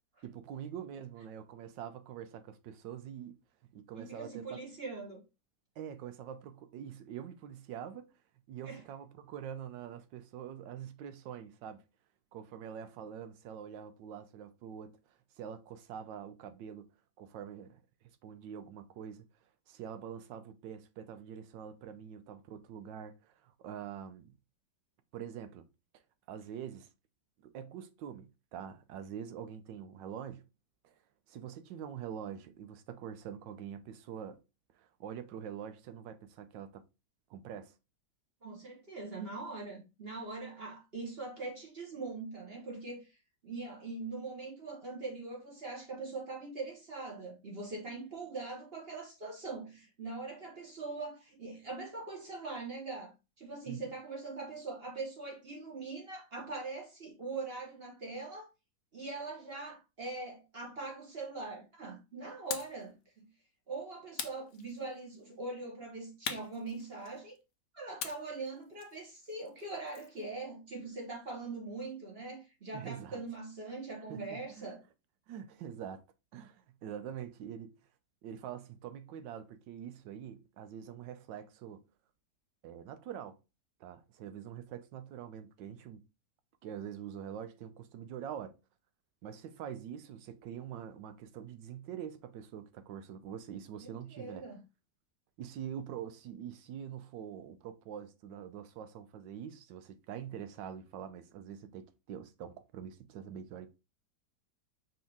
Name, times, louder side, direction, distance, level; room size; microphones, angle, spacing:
voice 1, 0.2-3.4 3.7-4.6 5.8-8.1 8.5-11.8 12.3-16.9 17.2-19.2 19.7-24.3 25.1-25.6 26.3-26.9 27.4-30.4 30.8-30.9 31.3-34.4 34.7-36.8 37.3-37.7 53.7-53.9 72.7-73.2 74.1-74.6 75.3-76.0 76.3-77.7 78.2-81.8 82.6-83.4 83.8-86.1 86.6-88.6 89.2-94.5 95.4-103.7, right 9 dB, 80° right, 1.3 m, -45 dB
voice 2, 3.9-5.2 8.6-8.8 38.4-43.2 43.4-58.5 58.9-63.3 63.7-67.4 67.7-74.8 93.8-94.6, right 3 dB, 35° right, 1.2 m, -42 dB
sound 1, 62.5-62.8 64.1-65.1 66.2-67.4 68.0-70.2, left 7 dB, 70° left, 0.7 m, -42 dB
5.2 x 2.9 x 3.4 m
omnidirectional pair, 2.0 m